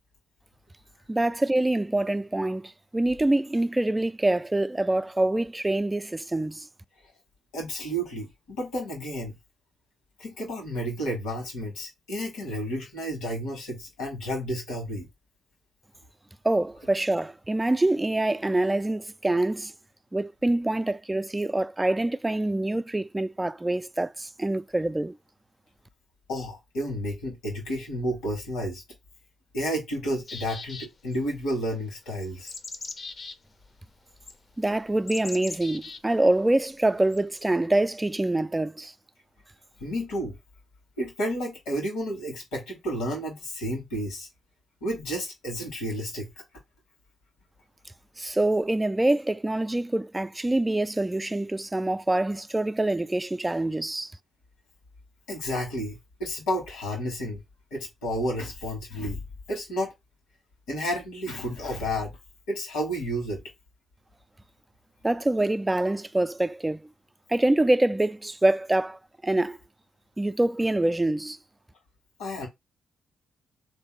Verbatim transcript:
That's a really important point. We need to be incredibly careful about how we train these systems. Absolutely. But then again, think about medical advancements. A I can revolutionize diagnostics and drug discovery. Oh, for sure. Imagine A I analyzing scans with pinpoint accuracy or identifying new treatment pathways. That's incredible. Or even making education more personalized. A I tutors adapting to individual learning styles. That would be amazing. I'll always struggle with standardized teaching methods. Me too. It felt like everyone was expected to learn at the same pace, which just isn't realistic. So, in a way, technology could actually be a solution to some of our historical education challenges. Exactly. It's about harnessing its power responsibly. It's not inherently good or bad, it's how we use it. That's a very balanced perspective. I tend to get a bit swept up in uh, utopian visions. I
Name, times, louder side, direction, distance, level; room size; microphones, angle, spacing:
voice 1, 1.1-6.7 16.4-19.7 20.1-25.2 34.6-38.9 48.2-54.1 65.0-66.9 67.3-69.6 70.2-71.4, right 2 dB, 15° right, 0.4 m, -25 dB
voice 2, 7.5-9.3 10.2-15.1 26.3-28.8 29.5-32.5 39.8-40.4 41.0-44.3 44.8-46.3 55.3-57.4 57.7-59.2 59.5-59.9 60.7-62.2 62.5-63.4 72.2-72.5, equal, 85° left, 1.5 m, -31 dB
sound 1, 30.2-31.2 32.2-33.4 34.3-34.4 35.1-36.0 37.1-37.2, left 4 dB, 50° left, 0.7 m, -39 dB
3.5 x 2.7 x 4.6 m
hypercardioid pair, 45°, 0 cm